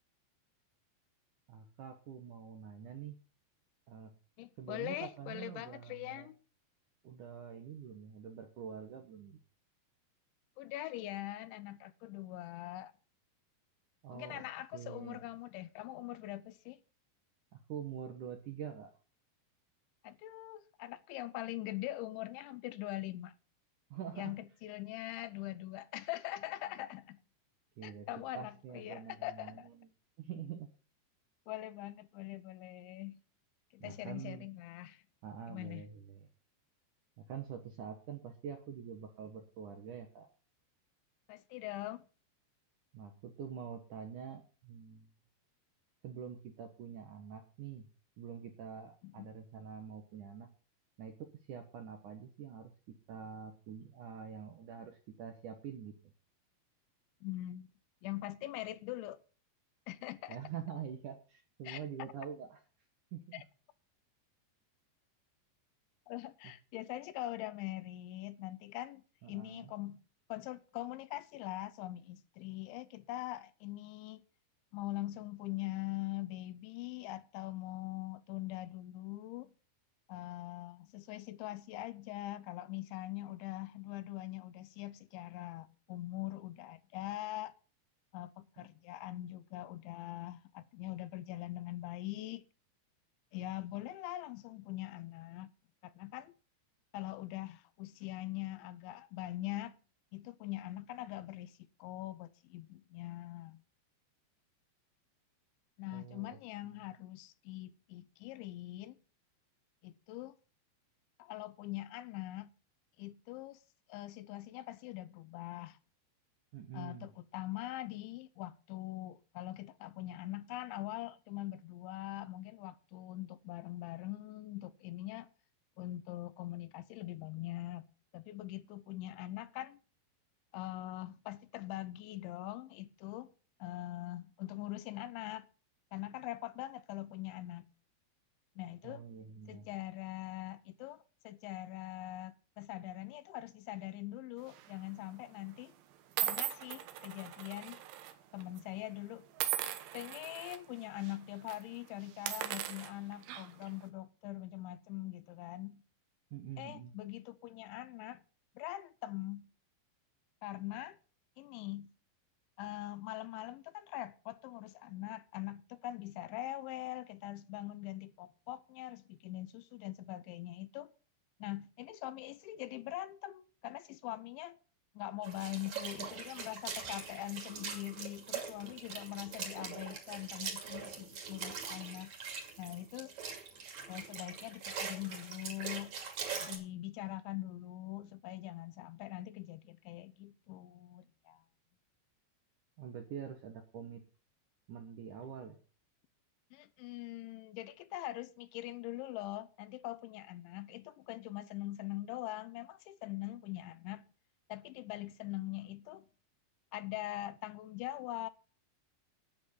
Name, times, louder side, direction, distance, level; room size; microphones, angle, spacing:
voice 1, 1.5-3.2 3.9-4.1 4.6-6.3 7.0-9.4 14.0-14.4 14.7-15.2 17.7-18.9 23.9-24.3 27.8-28.1 28.3-29.9 30.2-30.7 33.8-34.5 35.2-36.3 37.2-40.3 42.9-45.1 46.0-47.9 48.2-50.5 51.0-52.7 53.1-56.0 60.3-62.6 63.1-63.4 69.2-69.7 105.9-106.4 116.5-117.1 138.8-139.7 156.3-156.9 192.8-194.0 194.7-195.6, right 8 dB, 65° right, 2.0 m, -46 dB
voice 2, 4.4-6.4 10.6-12.9 14.1-16.8 20.0-23.3 24.2-27.2 27.8-29.7 31.5-33.2 33.7-35.0 35.5-35.8 41.3-42.1 49.0-49.3 57.2-57.7 58.0-59.2 59.9-60.4 61.6-61.8 63.3-63.4 66.1-70.0 70.3-74.2 74.7-79.5 80.1-87.5 88.1-92.4 93.3-95.5 95.8-96.3 96.9-99.8 100.1-101.5 101.8-103.6 105.8-109.0 109.8-110.4 111.2-112.5 113.0-113.6 113.9-115.8 116.7-125.3 125.8-127.9 128.1-129.8 130.5-133.3 133.6-135.5 135.9-137.7 138.6-139.0 139.5-141.0 141.2-145.7 146.2-147.8 148.3-149.3 149.9-155.8 156.6-158.2 158.6-159.5 160.4-161.0 161.4-161.9 162.6-170.9 171.4-174.6 175.0-182.1 182.6-183.1 183.9-185.9 186.4-191.4 196.5-204.1 204.5-206.1 206.7-208.3, left 16 dB, 90° left, 3.2 m, -42 dB
sound 1, 144.5-144.8 145.5-145.6 146.2-148.1 148.4-148.6 149.4-150.6 151.0-151.2 151.4-151.6 152.1-153.7, right 12 dB, 85° right, 3.6 m, -38 dB
sound 2, 175.2-186.6, right 6 dB, 45° right, 3.4 m, -43 dB
10.5 x 8.5 x 7.0 m
omnidirectional pair, 5.2 m